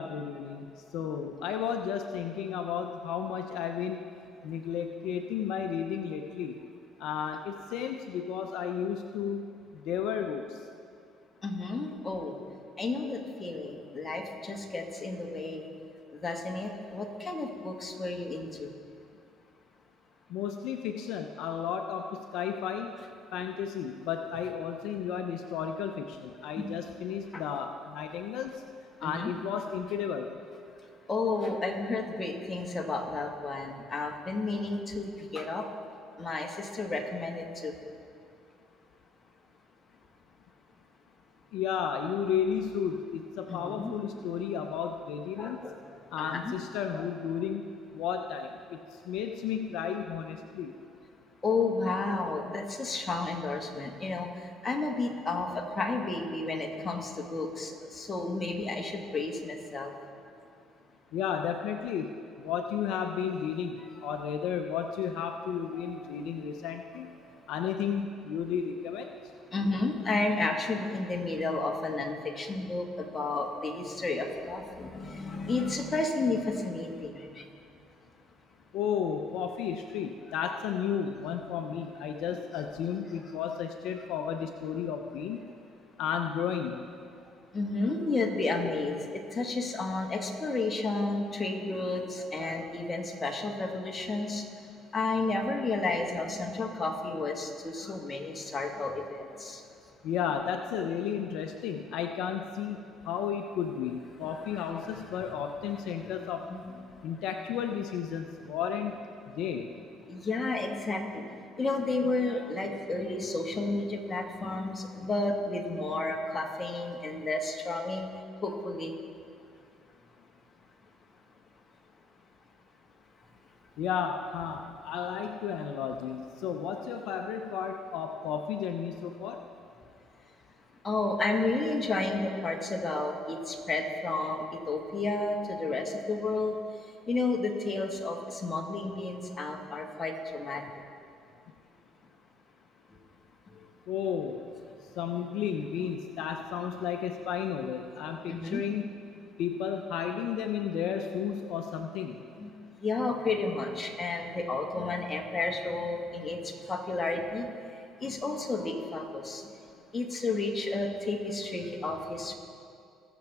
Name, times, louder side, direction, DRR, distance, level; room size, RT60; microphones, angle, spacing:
voice 1, 0.0-4.1 4.4-6.5 7.0-9.5 9.7-10.6 20.3-23.0 23.3-28.6 29.0-30.3 41.5-45.6 46.1-47.7 47.9-50.7 61.1-67.1 67.5-69.1 78.7-85.4 86.0-86.8 100.0-106.5 107.0-109.0 109.3-109.7 123.8-129.4 143.9-144.5 145.0-148.9 149.4-152.2, left 8 dB, 75° left, 5 dB, 0.6 m, -33 dB
voice 2, 11.4-12.3 12.8-15.7 16.2-18.7 26.6-26.7 27.3-27.4 29.0-29.3 31.1-35.6 36.2-37.7 43.5-44.2 45.4-45.8 46.1-46.6 46.9-47.1 51.4-54.3 54.6-59.9 63.9-64.0 65.7-66.1 66.9-67.0 69.0-69.2 69.5-77.4 82.3-82.5 87.5-89.0 89.3-94.4 94.9-99.6 104.2-104.6 104.9-105.3 106.0-106.1 106.5-106.7 107.5-107.6 110.1-118.1 118.4-118.9 130.8-136.5 137.1-140.6 147.6-147.7 148.2-148.6 152.4-152.5 152.8-156.4 156.7-157.5 158.0-159.4 159.9-162.4, left 3 dB, 30° left, 2 dB, 1.7 m, -32 dB
20.5 x 6.9 x 3.5 m, 2.4 s
supercardioid pair, 85°, 0 cm